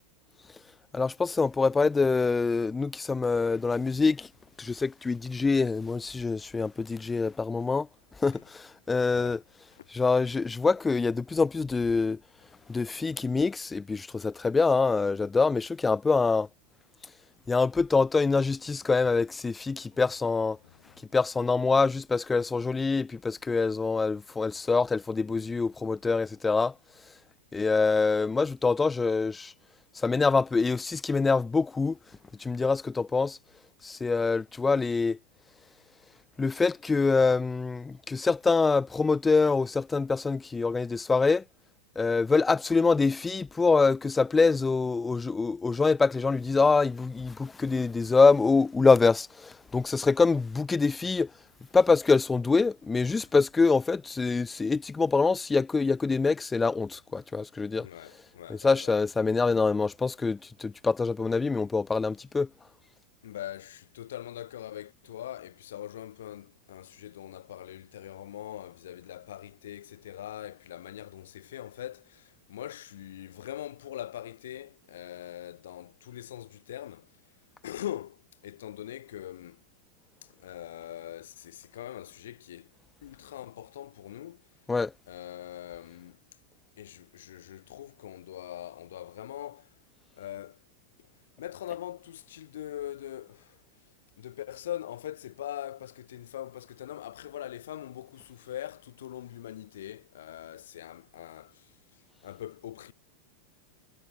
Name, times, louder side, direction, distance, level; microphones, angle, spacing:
voice 1, 0.9-4.3 4.6-7.9 8.2-9.4 9.9-12.2 12.7-16.5 17.5-20.6 21.1-26.7 27.5-29.5 30.0-32.0 32.4-33.4 33.8-35.2 36.4-41.4 42.0-51.3 51.7-57.9 58.5-62.5 84.7-84.9, left 4 dB, 10° left, 0.4 m, -25 dB
voice 2, 57.7-59.0 63.2-77.1 77.6-79.6 80.2-82.7 83.0-84.4 85.1-86.2 86.8-89.7 90.2-90.6 91.4-93.6 94.2-101.7 102.2-102.9, left 12 dB, 60° left, 2.4 m, -42 dB
figure-of-eight pair, 90°, 0 cm